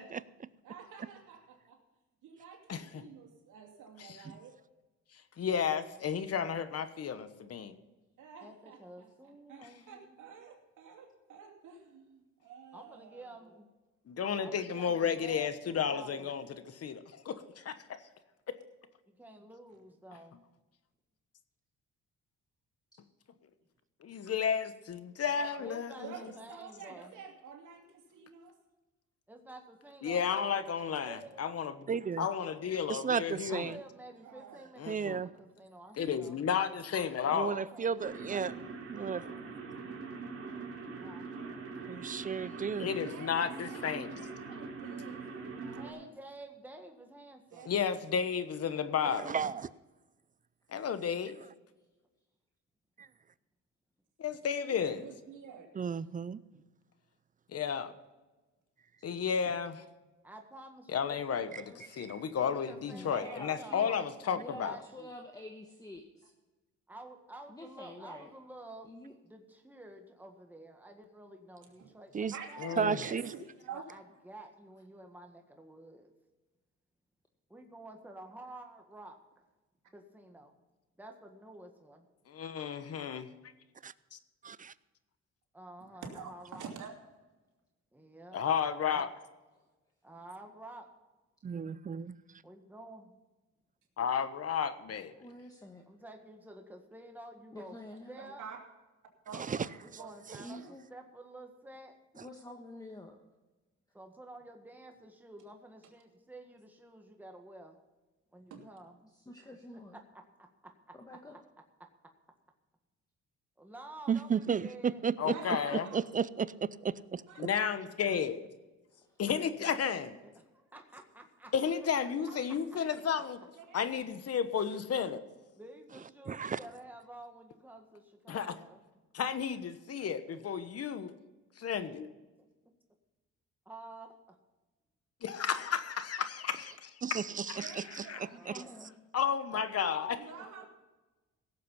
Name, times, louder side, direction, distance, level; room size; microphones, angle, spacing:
voice 1, 0.0-0.5 4.2-4.4 31.9-32.3 32.9-33.8 34.9-35.3 37.3-38.5 38.9-39.3 41.9-42.9 49.0-49.7 53.0-53.1 55.8-56.4 61.5-61.6 62.0-62.2 72.1-72.3 72.8-73.2 83.8-83.9 84.4-84.7 91.4-92.2 99.3-99.7 100.3-100.4 114.1-115.4 115.9-117.2 126.3-126.6 137.0-138.0 138.5-138.6, right 6 dB, 25° right, 0.5 m, -34 dB
voice 2, 0.6-1.8 2.2-4.6 8.2-13.6 26.0-28.6 34.2-34.7 43.0-46.1 47.5-48.0 54.7-55.8 62.9-63.0 71.8-71.9 72.3-73.8 85.9-86.9 98.2-98.6 99.2-100.7 108.5-108.7 115.3-116.0 117.3-117.7 122.0-123.8 124.4-124.5 137.6-138.4 140.1-140.7, right 6 dB, 80° right, 2.7 m, -49 dB
voice 3, 2.7-3.0 4.0-4.2 5.4-7.7 14.1-16.4 16.7-17.8 24.0-26.1 30.0-33.7 34.8-35.2 36.0-37.6 42.8-44.1 47.6-49.3 50.7-51.4 54.2-55.0 57.5-57.9 59.0-59.8 60.9-61.5 61.9-64.7 72.6-72.9 82.3-83.3 84.1-84.2 88.3-89.1 94.0-95.1 115.2-115.9 117.4-118.4 119.2-120.2 121.5-123.4 123.7-125.2 128.3-128.5 129.1-131.1 131.6-132.1 135.2-136.9 137.5-137.7 138.1-138.2 139.1-140.2, left 7 dB, 55° left, 1.2 m, -32 dB
voice 4, 8.4-10.2 12.7-13.7 14.4-16.3 19.2-20.4 25.6-27.2 29.3-31.5 32.2-32.8 33.5-36.9 37.2-38.6 41.0-41.3 45.8-47.7 60.2-61.9 62.4-63.9 64.3-65.1 66.9-68.9 69.2-73.0 73.7-76.1 77.5-79.2 79.9-80.5 81.0-82.1 85.5-86.7 87.9-88.4 88.9-89.0 90.1-90.8 92.4-93.1 95.9-97.8 98.1-98.4 99.8-100.6 100.9-101.9 103.9-107.8 108.3-109.0 109.9-110.2 110.6-110.7 113.6-115.0 120.3-120.4 120.7-121.5 125.6-128.8 133.6-134.4 138.3-138.9 139.5-140.2, right 1 dB, 5° right, 1.7 m, -51 dB
sound 1, 38.0-45.9, right 4 dB, 50° right, 3.1 m, -43 dB
voice 5, 62.9-64.1 64.3-66.3 67.5-68.3 68.8-69.1 95.2-95.8 97.5-98.2 100.4-100.8 102.2-103.2 109.3-110.0 110.9-111.4 118.9-119.2 138.3-139.0, left 1 dB, 10° left, 1.4 m, -48 dB
17.0 x 7.6 x 5.6 m
cardioid pair, 90°, 30 cm